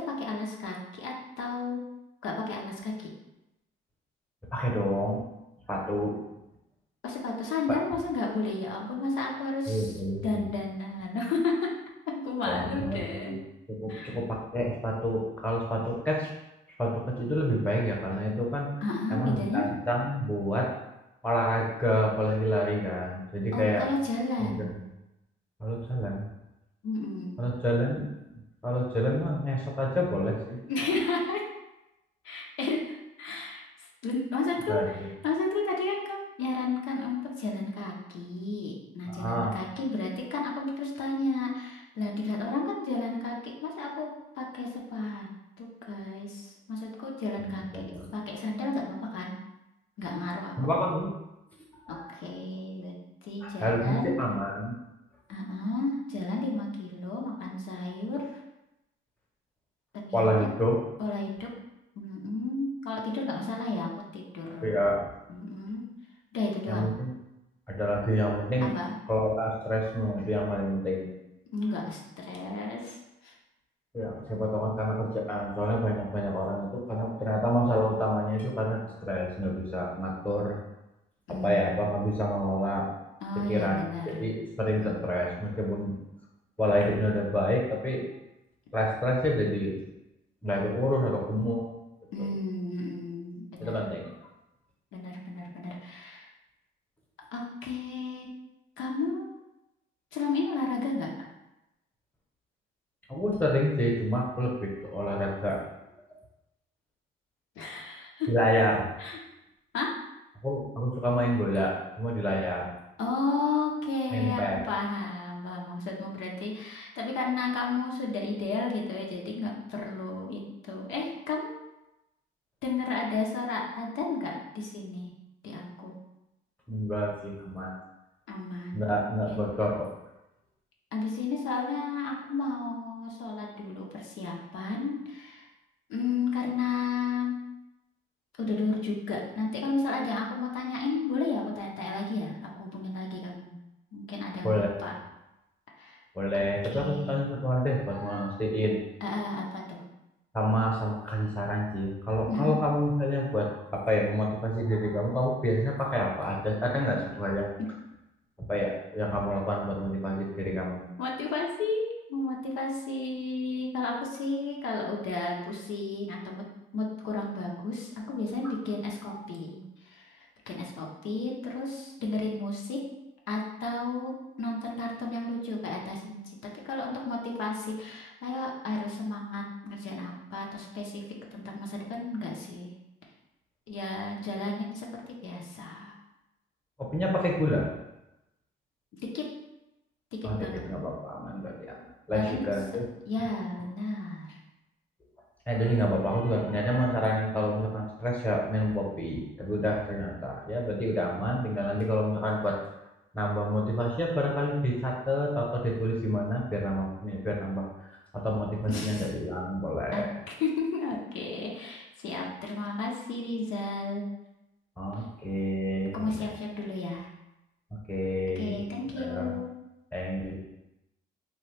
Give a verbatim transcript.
pakai alas kaki atau nggak pakai alas kaki? Pakai dong sepatu. Oh, sepatu sandal masa nggak boleh? Ya ampun, masa aku harus Iya, boleh. dandanan? Aku malu Jangan deh. cukup cukup pakai sepatu. Kalau sepatu kets, sepatu kets itu lebih baik ya karena itu kan Ah, ah, emang bedanya? dirancang buat olahraga apalagi lari kan. Jadi Oh, kayak kalau jalan. udah kalau jalan, Mm-mm. kalau jalan, kalau jalan mah ngesot aja boleh sih. Bet- Maksudku, Udah itu. maksudku tadi kan kamu menyarankan untuk jalan kaki. Nah, jalan Ah, kaki berarti kan aku terus tanya. Lah, dilihat orang kan jalan kaki. Masa aku pakai sepatu, guys? Maksudku jalan kaki pakai sandal nggak apa-apa kan? Nggak ngaruh apa? nggak apa-apa. Oke, berarti Harusnya jalan, sih aman. ah, ah, jalan lima kilo, makan sayur, Pola sehat, hidup, pola hidup. Mm-mm. Kalau tidur nggak masalah ya, aku tidur. ya Mm-mm. Udah itu yang doang. penting ada lagi yang penting Apa? kelola stresmu itu yang paling penting. Nggak stres. Ya, siapa tahu kan karena kerjaan. Soalnya banyak-banyak orang itu karena ternyata masalah utamanya itu karena stres, nggak bisa ngatur apa ya, Hmm. apa nggak bisa mengelola Oh iya pikiran. benar. Jadi sering Hmm. stres meskipun pola hidupnya udah baik, tapi stres-stresnya jadi nggak keurus atau gemuk gitu. Hmm, hmm, Itu benar, penting. benar, benar, benar. Oke, kamu selama ini olahraga nggak? Aku sering sih, cuma aku lebih ke olahraga di layar. Hah? Aku aku suka main bola, cuma di layar, Oke, main aku pad. paham, paham maksudmu berarti. Tapi karena kamu sudah ideal gitu ya, jadi nggak perlu itu. Eh, kamu dengar ada suara adzan nggak di sini, di aku? Enggak sih, aman. Aman. Nggak nggak Oke. bocor kok. Habis ini soalnya aku mau sholat dulu persiapan. Hmm, karena udah duhur juga. Nanti kalau misal ada yang aku mau tanyain, boleh ya aku tanya-tanya lagi ya? Aku hubungin lagi kamu. Mungkin ada yang Boleh, lupa. boleh. Tapi Oke. aku mau tanya satu hal deh buat mastiin Ah, ah, apa tuh? sama sama kasih saran sih. Kalau kalau Mm-mm. kamu misalnya buat apa ya memotivasi diri kamu, kamu biasanya pakai apa? Ada ada nggak satu hal yang apa ya yang kamu lakukan buat motivasi diri kamu? Motivasi, memotivasi. Kalau aku sih, kalau udah pusing atau mood, mood kurang bagus, aku biasanya bikin es kopi. Bikin es kopi, terus dengerin musik atau nonton kartun yang lucu kayak Atas Lucu. Tapi kalau untuk motivasi, ayo harus semangat ngerjain apa atau spesifik tentang masa depan enggak sih? Ya jalanin seperti biasa. Kopinya pakai gula? Dikit, dikit Oh, dikit banget. nggak apa-apa, aman berarti aman. Less Paling sugar se- itu. ya benar. Eh, jadi nggak apa-apa. Aku juga niatnya mau saranin kalau misalkan stres ya minum kopi. Tapi udah ternyata ya berarti udah aman. Tinggal nanti kalau misalkan buat nambah motivasi ya barangkali dicatat atau ditulis di mana biar nambah nih biar nambah atau motivasinya nggak hilang boleh. Oke, siap. Terima kasih Rizal. Oke. Aku mau siap-siap dulu ya. Oke. Oke, thank you. Thank you.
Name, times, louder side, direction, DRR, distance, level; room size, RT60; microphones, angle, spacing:
voice 1, 0.0-1.8 2.2-2.9 7.0-9.9 10.2-11.7 12.1-13.3 13.9-14.2 18.8-19.7 23.5-24.8 26.8-27.4 30.7-31.4 32.2-45.3 45.6-49.3 50.0-50.5 51.9-52.9 53.2-54.1 55.3-58.4 59.9-60.5 61.0-61.5 62.0-64.9 65.3-65.8 66.3-66.9 68.6-68.9 71.5-73.3 81.3-81.9 83.2-84.3 84.8-85.0 92.1-93.7 94.9-96.3 97.3-98.3 98.8-99.3 100.1-101.3 107.6-108.3 109.0-109.3 109.7-109.9 113.0-120.4 120.7-121.6 122.6-125.1 125.4-125.9 128.3-129.5 130.9-135.5 135.9-137.4 138.4-143.5 143.9-144.9 145.8-146.0 146.7-147.2 149.0-149.8 152.3-152.6 157.6-157.7 161.0-166.4 166.7-172.8 173.3-176.2 176.6-181.0 181.3-182.7 183.7-184.9 185.2-186.0 188.9-189.3 190.4-190.6 192.1-192.4 192.7-194.4 208.7-209.1 209.9-214.1 215.9-217.1 218.4-219.5, left 3 dB, 90° left, -1 dB, 0.6 m, -33 dB
voice 2, 4.5-5.2 5.7-6.2 9.7-10.4 12.4-13.4 13.7-16.3 16.8-18.7 19.1-20.7 21.2-23.9 24.6-24.7 25.6-26.3 27.4-30.6 34.7-35.1 39.1-39.5 47.4-48.1 50.6-51.1 51.9-52.1 53.4-54.8 60.1-60.8 64.6-65.1 66.7-67.1 67.7-68.7 69.1-71.1 73.9-80.6 81.4-82.9 83.5-83.8 84.2-86.0 86.6-88.0 88.7-89.7 90.4-91.7 93.6-94.2 103.1-105.6 108.3-108.9 110.4-112.7 114.1-114.6 126.7-127.7 128.7-129.9 144.4-144.9 146.1-148.8 150.3-157.5 158.5-160.8 169.0-169.2 186.8-187.7 190.2-191.8 192.1-192.8 195.5-202.6 203.1-210.1 214.8-216.3 217.9-218.6 219.0-219.4 219.9-220.4, equal, 5° left, -2 dB, 0.8 m, -29 dB
2.9 x 2.3 x 3.2 m, 0.90 s
cardioid pair, 90°, 20 cm